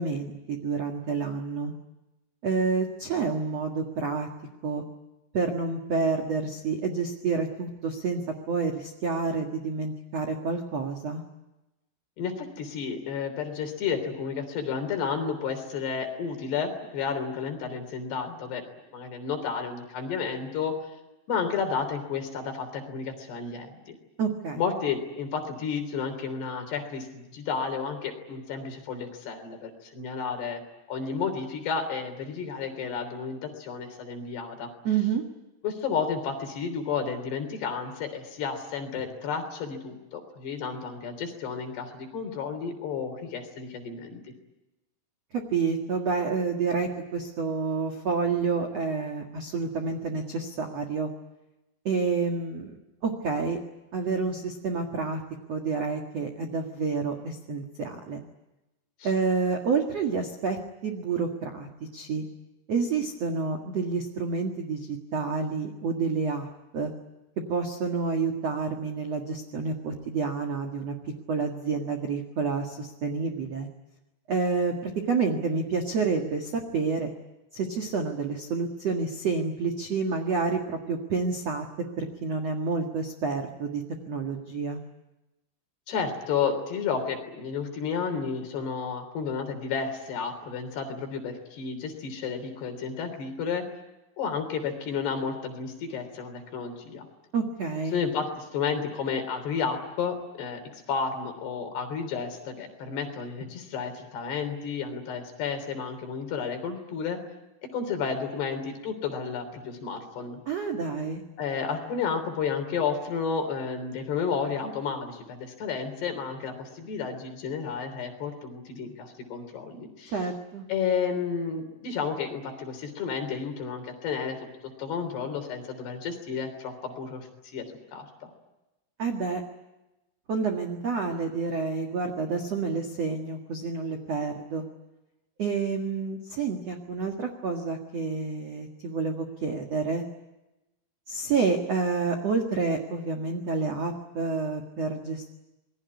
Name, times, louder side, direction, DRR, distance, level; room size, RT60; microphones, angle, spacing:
voice 1, 0.0-1.7 2.4-4.3 4.6-4.8 5.3-8.2 8.5-11.2 24.2-24.6 34.8-35.2 45.3-51.1 51.8-53.6 53.9-55.2 55.5-58.2 59.0-62.3 62.7-66.5 66.7-66.9 67.5-70.9 71.3-73.7 74.3-77.1 77.5-81.7 82.0-84.8 97.3-98.0 110.4-111.2 120.1-120.7 129.0-129.4 130.3-134.6 135.4-140.0 141.1-145.3, right 4 dB, 60° right, 4 dB, 1.7 m, -29 dB
voice 2, 12.2-18.6 18.9-20.9 21.3-24.0 24.6-30.6 30.9-34.7 35.6-44.2 59.0-59.1 85.9-93.7 94.2-97.1 97.9-107.2 107.7-110.4 111.4-120.1 120.7-124.4 124.8-127.3 127.5-128.3, left 6 dB, 55° left, 6 dB, 5.3 m, -32 dB
27.0 x 21.0 x 9.7 m, 0.99 s
omnidirectional pair, 6.0 m